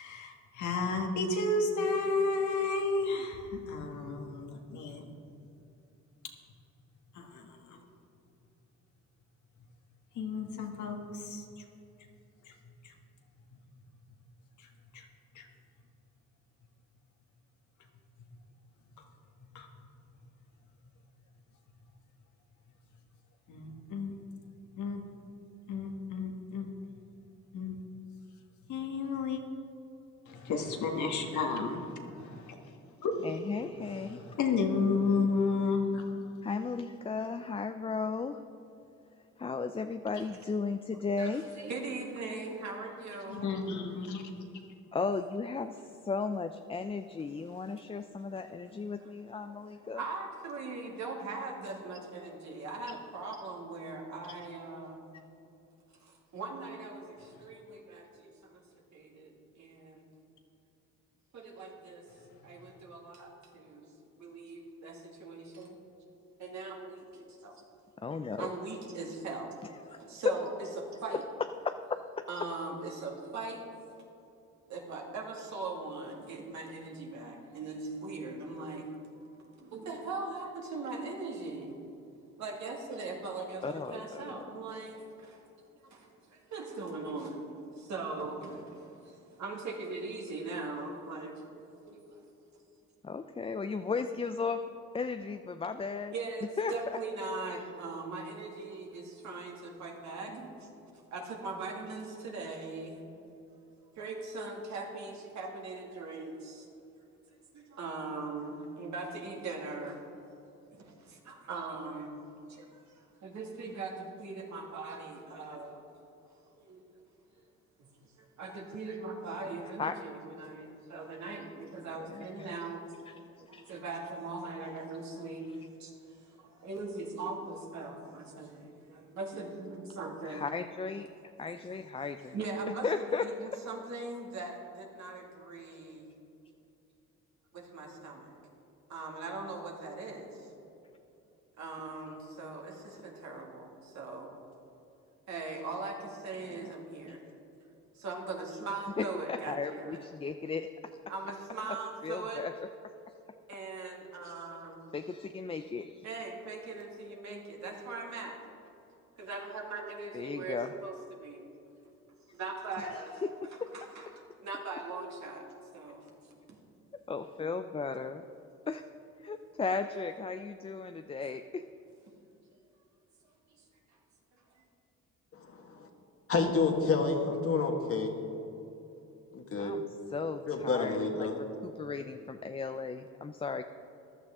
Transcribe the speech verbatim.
Happy Tuesday. Um, let me. Uh, ping some folks. Just finish. Um. Hey, hey, hey. Hello. Hi, Malika. Hi, Ro. How is everybody doing today? Good evening. How are you? Mm-hmm. Oh, you have so much energy. You want to share some of that energy with me, uh, Malika? I actually don't have that much energy. I had a problem where I, uh, one night I was extremely battery constipated, and put it like this, I went through a lot to relieve that situation, and now I'm weak as hell. Oh no. I'm weak as hell. So it's a fight. Um, it's a fight. If I ever saw one, getting my energy back, and it's weird. I'm like, what the hell happened to my energy? Like yesterday, I felt like I was gonna oh, pass no. out. I'm like, what's going on? So I'm taking it easy now. Like, okay, well, your voice gives off energy, but my bad. Yeah, it's definitely not. Um, my energy is trying to fight back. I took my vitamins today, drank some caffeine caffeinated drinks. Um, I'm about to eat dinner. Um, I just think I depleted my body. Uh, I depleted my body of energy when I the other night because I was in and out to the bathroom all night. I got no sleep. It was the awful spell for my stomach. I should do something. Hydrate, hydrate, hydrate. Yeah, I must have eaten something that did not agree with my stomach. Um, and I don't know what that is. Um, so it's just been terrible. So, hey, all I can say is I'm here. So I'm gonna smile through it. I appreciate it. I'm gonna smile through it. And um, fake it till you make it. Hey, fake it until you make it. That's where I'm at. Because I don't have my energy where go. It's supposed to be. Not by not by a long shot. So. Oh, feel better. Patrick, how you doing today? How you doing, Kelly? I'm doing okay. I'm good. I'm so Feel tired, better, like recuperating from A L A. I'm sorry.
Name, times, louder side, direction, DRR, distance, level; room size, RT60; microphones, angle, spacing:
voice 1, 0.0-5.1 7.1-7.8 10.1-11.6 12.4-12.5 12.8-12.9 14.6-14.7 14.9-15.0 15.3-15.5 19.0-19.1 19.5-19.7 23.5-24.1 24.7-25.0 25.7-26.7 27.5-27.8 28.7-29.4 30.2-32.6 33.0-33.4 34.1-36.1 43.3-44.2, left 3 dB, 75° left, 3 dB, 1.6 m, -32 dB
voice 2, 33.2-34.4 36.4-38.4 39.4-41.5 44.9-50.0 68.0-68.5 69.9-70.0 71.6-71.8 72.2-72.3 83.6-84.4 93.0-94.6 94.9-96.1 96.6-97.0 97.5-97.6 119.6-119.9 122.1-122.5 123.1-123.2 123.5-123.7 130.2-131.1 131.4-132.4 132.8-133.2 146.5-146.7 147.1-147.2 149.0-150.7 152.0-152.7 154.9-156.1 160.1-160.7 162.8-163.3 163.6-163.7 167.1-168.2 168.7-168.8 169.2-171.6 179.6-179.8 180.1-183.6, left 4 dB, 20° left, 8 dB, 0.4 m, -36 dB
voice 3, 41.2-43.5 44.1-44.2 49.3-55.0 56.0-58.6 58.9-60.1 61.3-62.0 62.4-63.9 64.2-65.7 66.4-67.6 68.4-69.5 70.0-70.5 70.8-71.2 72.3-73.6 74.7-78.9 79.2-81.7 82.4-85.4 85.8-87.5 87.7-91.6 91.9-92.2 96.1-100.7 101.1-103.0 104.0-106.7 107.5-110.0 110.7-112.2 112.5-115.9 116.6-116.8 118.0-123.2 123.4-130.5 132.3-136.1 137.5-138.4 138.9-140.5 141.6-144.3 145.3-147.2 147.9-150.0 151.1-152.4 153.5-154.8 156.0-158.4 159.2-161.4 162.3-163.2 163.7-165.4 165.7-166.6 174.5-174.6, right 3 dB, 65° right, 0 dB, 2.2 m, -41 dB
voice 4, 175.3-175.9 176.3-178.1 179.3-179.8 180.5-181.4, left 4 dB, 50° left, 3 dB, 1.7 m, -29 dB
14.5 x 11.5 x 3.7 m, 2.8 s
cardioid pair, 90°, 30 cm